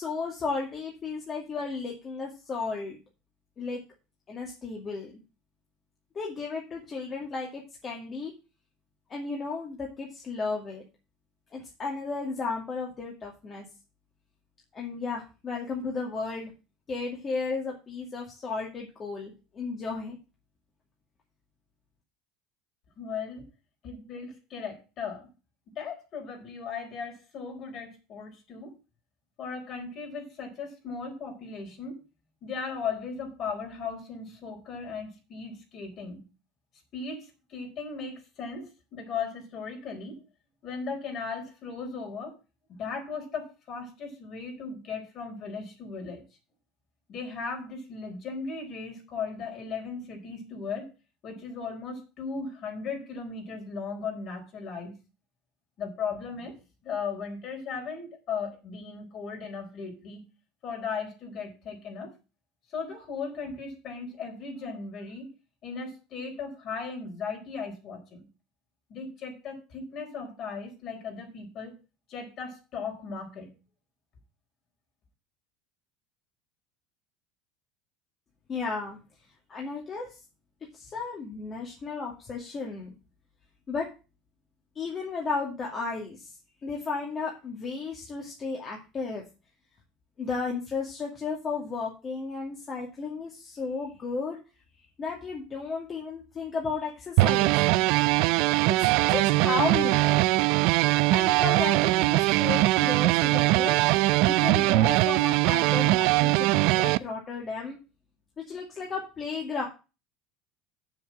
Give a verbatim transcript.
so salty it feels like you are licking a salt, like in a stable. They give it to children like it's candy, and you know, the kids love it. It's another example of their toughness. And yeah, welcome to the world. Kid, here is a piece of salted coal. Enjoy. Well, it builds character. That's probably why they are so good at sports too. For a country with such a small population, they are always a powerhouse in soccer and speed skating. Speed skating makes sense because historically, when the canals froze over, that was the fastest way to get from village to village. They have this legendary race called the eleven Cities Tour, which is almost two hundred kilometers long on natural ice. The problem is the winters haven't uh, been cold enough lately for the ice to get thick enough. So the whole country spends every January in a state of high anxiety ice watching. They check the thickness of the ice like other people check the stock market. Yeah, and I guess it's a national obsession. But even without the ice, they find a ways to stay active. The infrastructure for walking and cycling is so good that you don't even think about exercise. It's just how you live. And if a relative is living close to the lake, you can walk from a harbour beach in Lake Rotterdam, which looks like a playground.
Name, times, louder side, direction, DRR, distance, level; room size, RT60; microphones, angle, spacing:
voice 1, 0.0-3.0 3.6-3.8 4.3-5.2 6.1-8.3 9.1-10.8 11.5-13.6 14.7-16.5 16.9-20.2 78.5-79.0 79.5-80.2 80.7-82.9 83.7-83.9 84.8-86.3 86.6-89.2 90.2-94.4 95.0-97.7 98.7-100.3 101.1-103.8 104.3-107.8 108.5-109.6, left 4 dB, 30° left, -1 dB, 2.2 m, -34 dB
voice 2, 23.0-23.4 23.8-25.3 25.8-28.7 29.4-31.9 32.4-36.2 36.9-40.2 40.6-42.3 42.7-46.2 47.1-50.9 51.2-55.0 55.8-56.5 56.8-60.2 60.6-62.1 62.7-65.3 65.6-68.2 68.9-71.7 72.1-73.5, left 5 dB, 45° left, 2 dB, 4.3 m, -37 dB
sound 1, 97.2-107.0, right 19 dB, 70° right, 0.4 m, -22 dB
7.2 x 6.5 x 7.3 m, 0.30 s
supercardioid pair, 125°, 0 cm